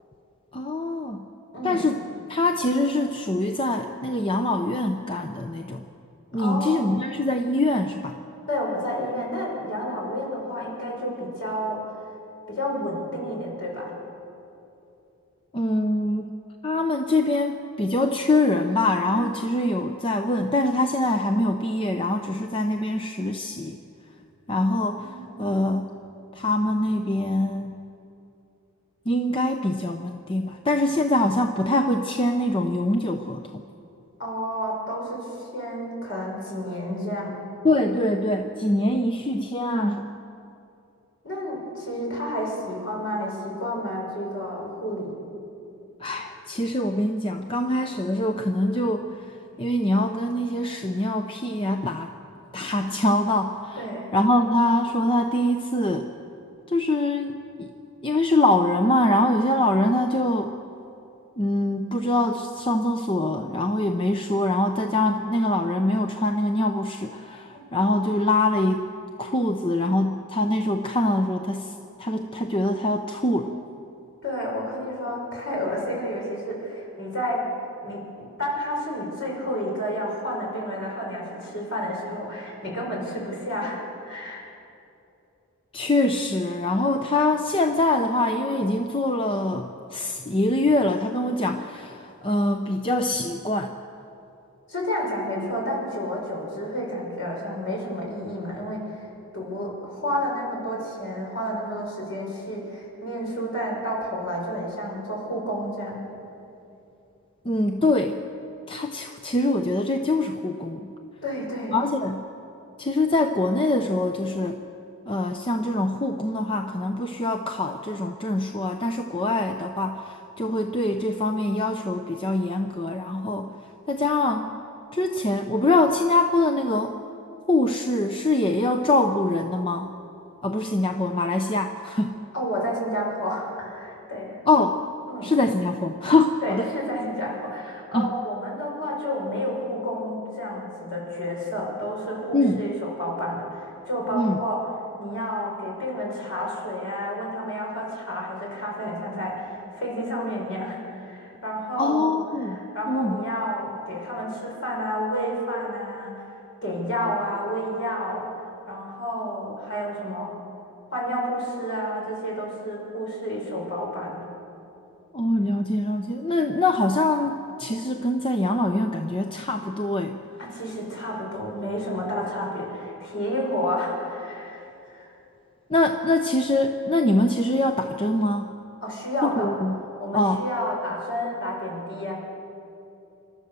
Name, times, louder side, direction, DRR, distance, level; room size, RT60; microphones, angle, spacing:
voice 1, 0.5-1.3 1.6-2.0 2.3-5.8 6.3-8.2 15.5-16.3 16.6-23.8 24.5-25.9 26.3-27.8 29.1-33.4 37.6-40.1 46.0-52.1 52.5-53.9 54.1-56.1 56.7-57.7 58.0-60.5 61.4-68.9 69.2-73.5 85.7-93.7 107.4-108.2 108.7-110.9 111.7-112.3 112.8-114.6 115.1-123.5 123.9-124.5 124.9-127.0 127.5-129.9 130.4-132.2 134.5-134.8 135.2-136.7 137.9-138.1 142.3-142.6 144.1-144.4 151.8-153.2 165.1-170.2 175.7-178.5 179.2-179.8 180.1-180.4, left 2 dB, 25° left, 5 dB, 0.7 m, -24 dB
voice 2, 1.5-1.8 6.3-7.1 8.5-11.8 12.5-13.9 25.0-25.5 34.2-37.4 41.2-45.1 53.8-54.1 74.2-77.5 77.8-78.0 78.4-84.4 94.7-98.8 99.3-106.1 111.2-111.8 124.2-124.4 132.3-134.4 135.1-135.3 136.4-144.7 145.0-152.1 152.7-160.3 160.9-164.2 170.4-175.1 178.8-179.5 180.0-182.1, equal, 55° left, -2 dB, 6.1 m, -30 dB
30.0 x 13.0 x 6.9 m, 2.8 s
head